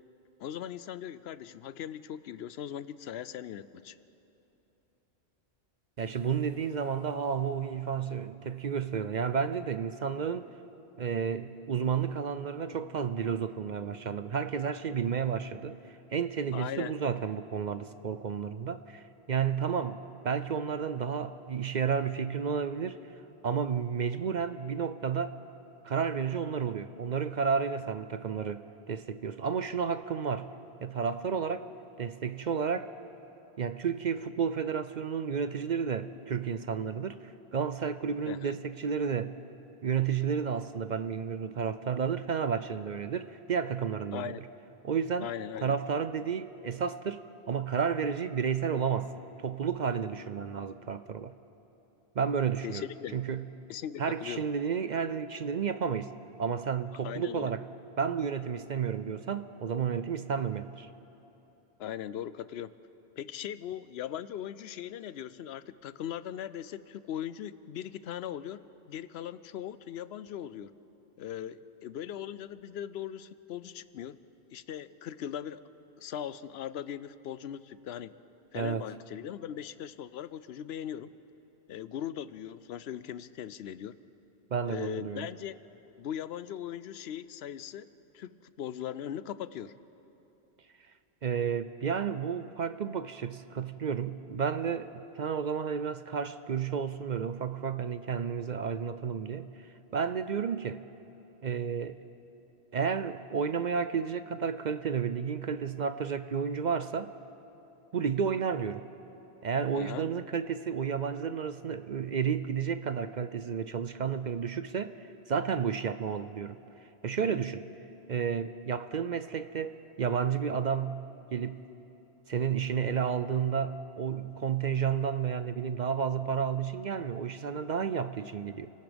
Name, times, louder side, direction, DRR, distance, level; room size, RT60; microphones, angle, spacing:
voice 1, 0.4-4.0 16.5-16.9 38.3-38.6 44.1-44.4 45.2-45.7 52.6-53.2 53.7-54.4 57.0-57.5 61.8-62.7 63.2-68.6 68.9-70.7 71.2-74.2 74.5-75.6 76.0-78.1 78.5-81.1 81.7-83.9 84.7-85.6 86.0-87.9 88.1-89.7 109.7-110.1, left 10 dB, 70° left, 15 dB, 0.8 m, -39 dB
voice 2, 6.0-10.5 11.0-23.0 23.4-25.4 25.8-30.5 30.8-31.7 32.0-32.9 33.6-39.4 39.8-44.3 44.8-45.3 45.6-49.1 49.4-51.3 52.2-52.8 53.1-53.5 54.0-56.1 56.4-57.7 58.0-60.9 78.5-78.9 84.5-85.3 91.2-100.8 101.4-102.0 102.7-107.1 107.9-108.8 109.4-115.0 115.3-117.6 118.1-121.7 122.3-128.7, right 7 dB, 50° right, 12 dB, 0.6 m, -31 dB
28.5 x 18.0 x 5.2 m, 3.0 s
omnidirectional pair, 1.1 m